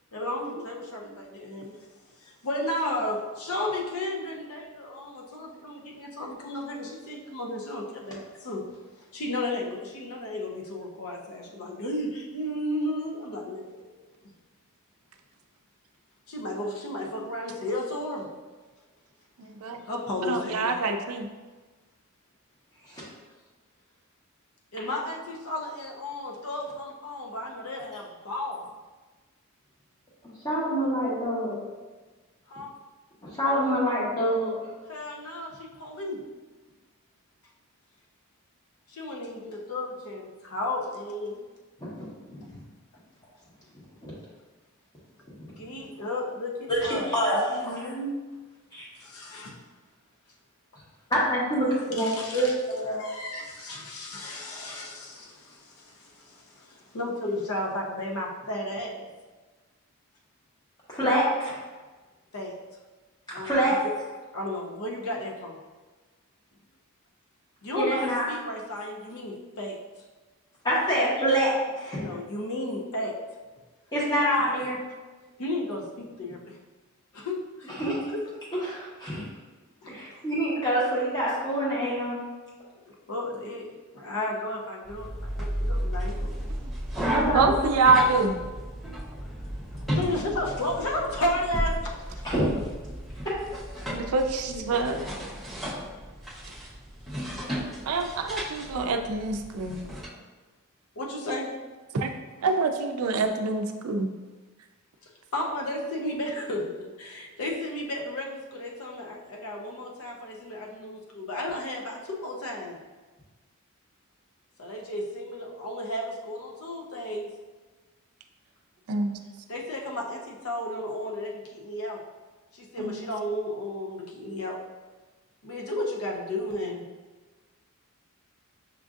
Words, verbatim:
And I'm gonna take a shirt like that, man. But nah, show me Kendra today. Um, told her to come get me. I told her to come up here. And she said, come up here. She don't care that too. She know that ain't gonna, she know that ain't gonna be too required time. She's like, I'm like, man. She might go, she might fuck around and tell her. Her pose. Oh, yeah, I can't see. And my auntie Charlotte had on thugs on the phone, but I know they have a ball. Charlotte look like thug. Huh? Charlotte look like thug. Hell no, she police. She wouldn't even get the thug chance to talk and get up, look at up. I think she was good. Let me tell you, Charles, I can say my fat ass. Flat. Fat. Flat. I don't know where you got that from. You don't yeah, know how to speak right, Saya. You mean fat. I said flat. No, you mean fat. It's not out there. You need to go to speech therapy. You need to go to sleep. You got school in the A M. Well, it, I go if I do it. I go tonight. Don't see y'all do. Shut up, bro. Shut up, Charlie. I thought you was going afternoon school. What you say? I thought you were doing afternoon school. Oh, they sent me back. They sent me back to regular school. They told me I, I got one more time for they sent me to afternoon school. But I don't have about two more times. So they just sent me to only have school on Tuesdays. Mm. They said, come my auntie told them on that they can keep me out. She said, but she don't want um, to keep me out. Bitch, do what you gotta do, man.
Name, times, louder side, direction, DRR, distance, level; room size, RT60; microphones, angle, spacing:
voice 1, 0.1-1.9 2.2-8.6 9.1-13.9 16.3-18.3 19.8-20.8 24.7-28.6 32.5-32.7 34.9-36.2 38.9-41.4 45.6-48.2 49.0-49.5 52.0-52.5 53.0-59.1 62.3-62.5 63.3-63.8 64.3-65.6 67.6-69.8 71.9-73.1 74.2-74.4 75.4-76.6 77.1-77.9 79.8-80.2 82.9-86.3 89.7-91.9 101.0-101.5 105.0-112.8 114.6-117.3 119.5-122.0 122.5-124.6 125.4-126.8, left 1 dB, 80° left, -1 dB, 0.7 m, -33 dB
voice 2, 19.4-19.8 20.2-21.3 87.3-88.3 93.9-95.0 97.9-99.8 101.9-102.1 102.4-104.1 118.9-119.2 122.8-123.0, right 3 dB, 80° right, 5 dB, 0.4 m, -25 dB
voice 3, 30.4-31.6 33.4-34.5 42.0-42.5 44.0-44.1 45.4-45.5 46.7-47.9 48.7-48.8 51.1-53.0 60.9-61.5 63.4-63.8 67.7-68.2 70.6-72.1 73.9-74.8 77.8-78.0 78.7-79.3 79.9-82.2 87.0-87.5 92.2-92.7 93.2-93.3, equal, 20° left, -8 dB, 1.0 m, -26 dB
sound 1, 84.8-100.1, equal, ahead, 0.7 m, -33 dB
5.9 x 2.5 x 2.5 m, 1.3 s
head